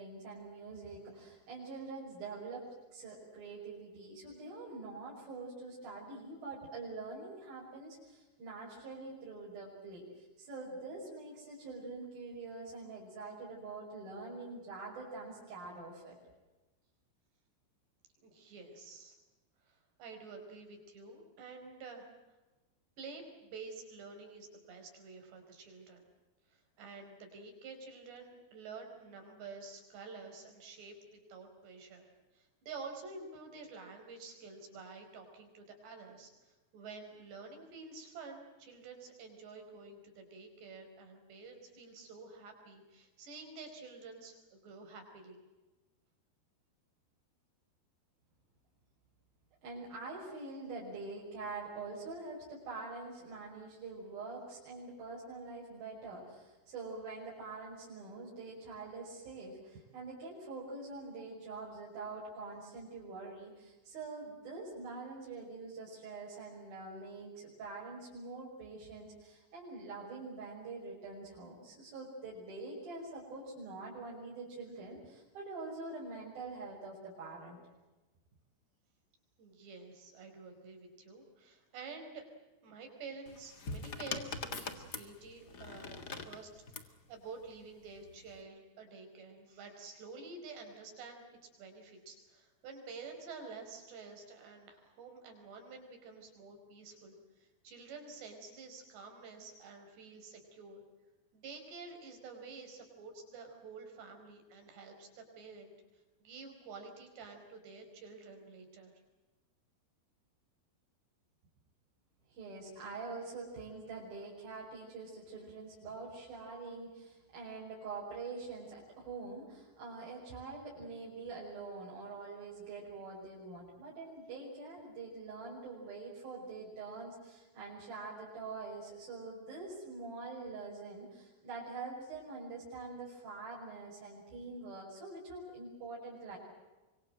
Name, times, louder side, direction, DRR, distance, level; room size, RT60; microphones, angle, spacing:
voice 1, 0.0-2.6 2.9-16.2 49.6-77.6 112.3-136.4, right 3 dB, 55° right, -5 dB, 7.7 m, -45 dB
voice 2, 18.2-19.2 19.7-22.1 23.0-26.0 26.5-32.1 32.3-45.4 79.4-82.3 82.6-86.5 86.8-91.2 91.6-100.8 101.3-105.7 106.2-108.9, right 4 dB, 75° right, 4 dB, 7.1 m, -50 dB
sound 1, 83.2-86.9 88.0-88.4, left 4 dB, 90° left, 0.9 m, -42 dB
25.5 x 24.0 x 7.7 m, 1.1 s
omnidirectional pair, 4.9 m